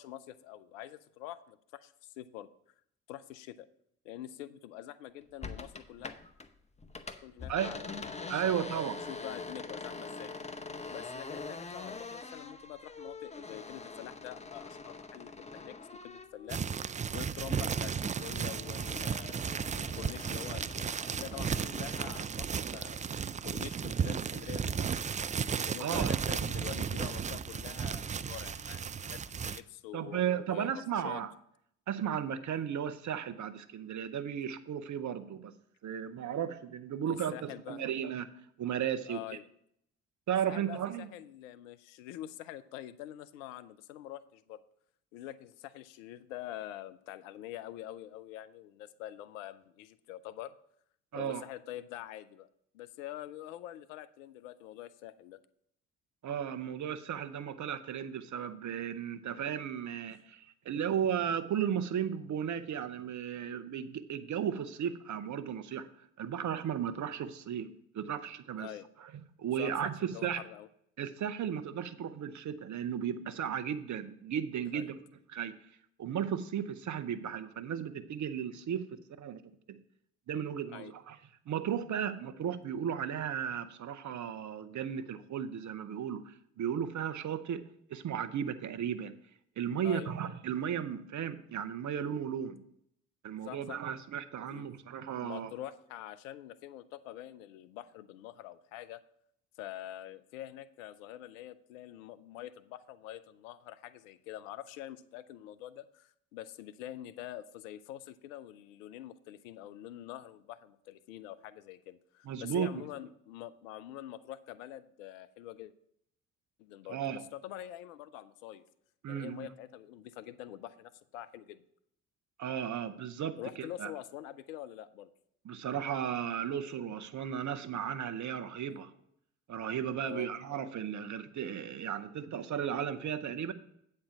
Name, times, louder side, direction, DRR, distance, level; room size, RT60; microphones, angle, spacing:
voice 1, 0.0-2.5 3.1-3.7 4.0-6.1 7.2-10.3 10.9-15.8 16.0-16.6 17.1-19.4 19.7-24.9 25.6-31.2 37.1-37.8 39.1-39.5 40.4-44.6 45.1-50.5 51.1-52.5 52.7-55.4 68.6-68.9 69.6-70.7 74.7-75.0 80.7-80.9 89.8-90.1 93.4-93.8 94.5-94.7 95.2-99.0 99.6-115.7 116.6-117.0 117.3-118.6 119.1-121.6 123.4-125.1 130.0-130.3, left 13 dB, 80° left, 14 dB, 0.5 m, -46 dB
sound 1, 5.4-6.5 6.8-17.2 17.5-22.3, left 4 dB, 15° left, 0.8 m, -44 dB
voice 2, 8.3-9.0 25.8-26.2 29.9-31.3 31.9-35.5 35.8-38.3 38.6-39.2 40.3-41.1 51.1-51.4 56.2-65.9 66.2-67.7 67.9-68.7 69.4-70.4 71.0-75.0 75.3-75.5 76.0-79.4 79.7-79.8 80.3-81.2 81.5-87.6 87.9-89.1 89.6-92.6 93.2-95.5 112.2-112.7 116.9-117.2 119.0-119.5 122.4-123.4 123.8-123.9 125.4-128.9 129.5-133.5, right 9 dB, 50° right, 11 dB, 0.8 m, -35 dB
sound 2, 16.5-29.6, right 7 dB, 20° right, 0.3 m, -34 dB
8.7 x 4.4 x 7.1 m, 0.71 s
hypercardioid pair, 45°, 38 cm